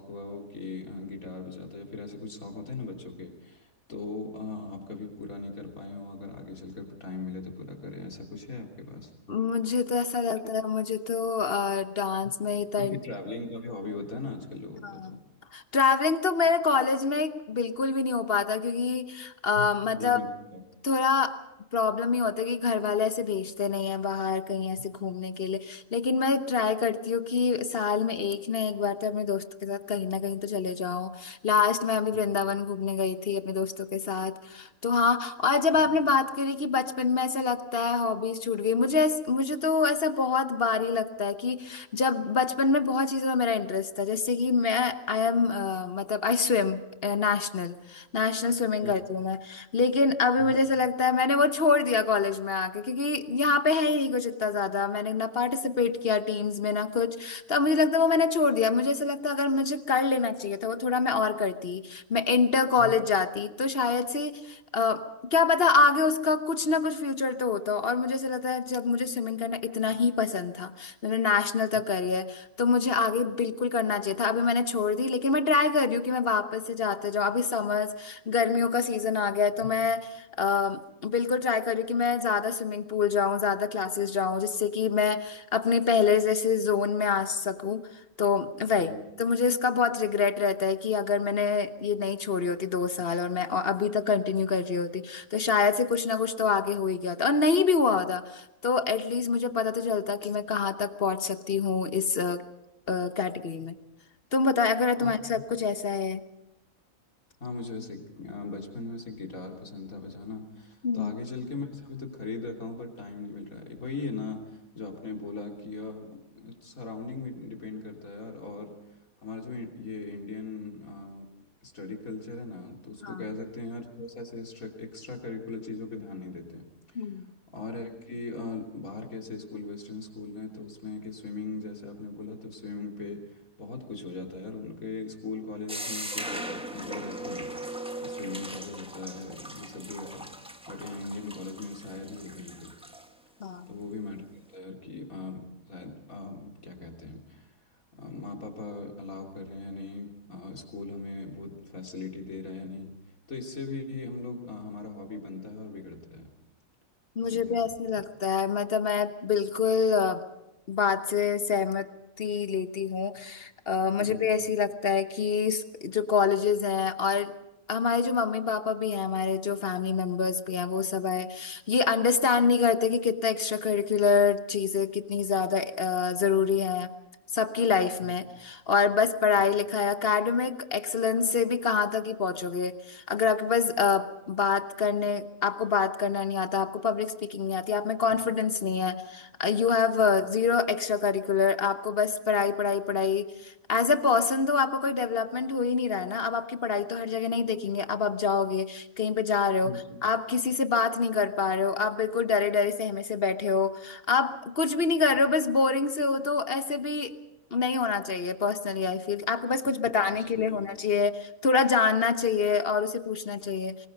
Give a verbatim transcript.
हुआ हो कि अ, गिटार बजाता है, फिर ऐसे कुछ शौक होते हैं ना बच्चों के, तो अ, आप कभी पूरा नहीं कर पाए हो, अगर आगे चलकर टाइम मिले तो पूरा करें, ऐसा कुछ है आपके पास? मुझे तो ऐसा लगता है, मुझे तो डांस में इतना क्योंकि ट्रैवलिंग का भी हॉबी होता है ना आजकल लोगों को तो। हाँ, ट्रैवलिंग तो मेरे कॉलेज में बिल्कुल भी नहीं हो पाता, क्योंकि अ, वो भी मतलब मतलब थोड़ा प्रॉब्लम ही होता है कि घर वाले ऐसे भेजते नहीं है बाहर कहीं ऐसे घूमने के लिए। लेकिन मैं ट्राई करती हूँ कि साल में एक ना एक बार तो अपने दोस्तों के साथ कहीं ना कहीं तो चले जाऊं। लास्ट मैं अभी वृंदावन घूमने गई थी अपने दोस्तों के साथ। तो हाँ, और जब आपने बात करी कि बचपन में ऐसा लगता है हॉबीज छूट गई, मुझे ऐस- मुझे तो ऐसा बहुत बार ही लगता है कि जब बचपन में बहुत चीज़ों में मेरा इंटरेस्ट था, जैसे कि मैं आई एम मतलब I swim national national swimming करती हूँ मैं। लेकिन अभी मुझे ऐसा लगता है मैंने वो छोड़ दिया कॉलेज में आके, क्योंकि यहाँ पे है ही नहीं कुछ इतना ज़्यादा, मैंने ना पार्टिसिपेट किया टीम्स में ना कुछ। तो अब मुझे लगता है वो मैंने छोड़ दिया। मुझे ऐसा लगता है अगर मुझे कर लेना चाहिए था वो थोड़ा मैं और करती, मैं इंटर कॉलेज जाती तो शायद से अ, क्या पता आगे उसका कुछ ना कुछ फ्यूचर तो होता। और मुझे ऐसा लगता है जब मुझे स्विमिंग करना इतना ही पसंद था, मैंने नेशनल तक करी है, तो मुझे आगे बिल्कुल करना चाहिए था। अभी मैंने छोड़ दी, लेकिन मैं ट्राई कर रही हूँ कि मैं वापस से जाते जाऊँ। अभी समर्स गर्मियों का सीजन आ गया है, तो मैं अ, बिल्कुल ट्राई कर रही हूँ कि मैं ज़्यादा स्विमिंग पूल जाऊँ, ज़्यादा क्लासेस जाऊँ, जिससे कि मैं अपने पहले जैसे जोन में आ सकूँ। तो वही, तो मुझे इसका बहुत रिग्रेट रहता है कि अगर मैंने ये नहीं छोड़ी होती दो साल, और मैं और अभी तक कंटिन्यू कर रही होती, तो शायद से कुछ ना कुछ तो आगे हो ही गया था। और नहीं भी हुआ होता तो एटलीस्ट मुझे पता तो चलता कि मैं कहाँ तक पहुँच सकती हूँ इस कैटेगरी में। तुम बताओ अगर तुम्हारे साथ कुछ ऐसा है। हाँ, मुझे वैसे अ, बचपन में वैसे गिटार पसंद था बजाना, तो हम्म। आगे चल के मैं इसे अभी तो खरीद रखा हूँ, पर टाइम नहीं मिल रहा है। वही है ना, जो आपने बोला कि सराउंडिंग में डिपेंड करता है यार, और हमारा जो इ- ये इंडियन स्टडी कल्चर है ना, तो उसको कह हाँ। सकते हैं यार, थोड़ा सा ऐसे एक्स्ट्रा करिकुलर चीज़ों पे ध्यान नहीं देते हैं। हम्म। और है कि अ, बाहर कैसे स्कूल, वेस्टर्न स्कूल हैं, तो उसमें है कि स्विमिंग जैसे आपने बोला, तो स्विमिंग पे बहुत कुछ हो जाता है यार उनके स्कूल कॉलेजेस में, पूरे वो रहते हैं कि स्विमिंग कवर होता है, ये सब भी है। बट यहाँ इंडियन कॉलेज में शायद नहीं है कहीं पे, तो हाँ। वो भी मैटर करता है यार कि अ, शायद अ, क्या कहते हैं, अ, माँ पापा अलाउ कर रहे हैं या नहीं, अ, स्कूल हमें वो फैसिलिटी दे रहा है या नहीं, तो इससे भी हम लोग अ, हमारा हॉबी बनता है और बिगड़ता है। ये मुझे भी है। ऐसे लगता है, मतलब मैं बिल्कुल अ, बात से सहमति लेती हूँ। अ, मुझे भी ऐसे ही लगता है कि इस- जो कॉलेजेस हैं, और हमारे जो मम्मी पापा भी हैं, हमारे जो फैमिली मेम्बर्स भी हैं, वो सब है ये अंडरस्टैंड नहीं करते कि कितना एक्स्ट्रा करिकुलर चीज़ें कितनी ज़्यादा अ, ज़रूरी है सबकी लाइफ में। और बस पढ़ाई लिखाई एकेडमिक एक्सलेंस से भी कहाँ तक ही पहुंचोगे अगर आपके पास अ, बात करने आपको बात करना नहीं आता, आपको पब्लिक स्पीकिंग नहीं आती, आप में कॉन्फिडेंस नहीं है, you have zero extra curricular, आपको बस पढ़ाई पढ़ाई पढ़ाई। एज अ पर्सन तो आपको कोई डेवलपमेंट हो ही नहीं रहा है ना। अब आपकी पढ़ाई तो हर जगह नहीं देखेंगे। अब आप जाओगे कहीं पे जा रहे हो, आप किसी से बात नहीं कर पा रहे हो, आप बिल्कुल डरे डरे सहमे से बैठे हो, आप कुछ भी नहीं कर रहे हो, बस बोरिंग से हो। तो ऐसे भी नहीं होना चाहिए। पर्सनली आई फील आपके पास कुछ बताने के लिए होना चाहिए, थोड़ा जानना चाहिए और उसे पूछना चाहिए।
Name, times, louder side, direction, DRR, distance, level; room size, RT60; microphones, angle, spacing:
voice 1, 0.0-9.1 12.2-12.3 12.8-15.2 19.5-19.7 19.9-20.3 20.5-20.6 24.8-25.0 32.1-32.2 35.7-36.0 48.8-48.9 50.4-50.5 62.7-62.9 71.7-71.8 79.6-79.7 88.8-89.0 105.0-105.4 107.4-118.8 119.2-121.3 121.6-127.1 127.5-137.6 138.0-140.3 140.7-142.7 143.7-144.2 144.5-147.5 148.0-153.0 153.3-156.3 157.2-157.7 164.0-164.4 178.0-178.1 190.0-190.2 199.6-199.8 209.5-209.6 210.1-210.6, left 3 dB, 85° left, 1 dB, 3.6 m, -39 dB
voice 2, 9.3-13.0 14.8-15.1 15.5-20.2 20.8-21.4 21.7-65.0 65.3-87.8 88.2-88.9 89.2-102.4 102.9-103.8 104.3-106.2 110.8-111.1 123.0-123.2 126.9-127.3 143.4-143.8 157.2-160.2 160.7-161.9 162.2-167.3 167.7-176.9 177.3-199.7 200.0-207.1 207.5-213.8, left 5 dB, 45° left, 10 dB, 1.2 m, -26 dB
sound 1, 135.7-143.1, right 1 dB, 5° right, 1.0 m, -39 dB
24.0 x 21.0 x 5.3 m, 0.93 s
omnidirectional pair, 1.4 m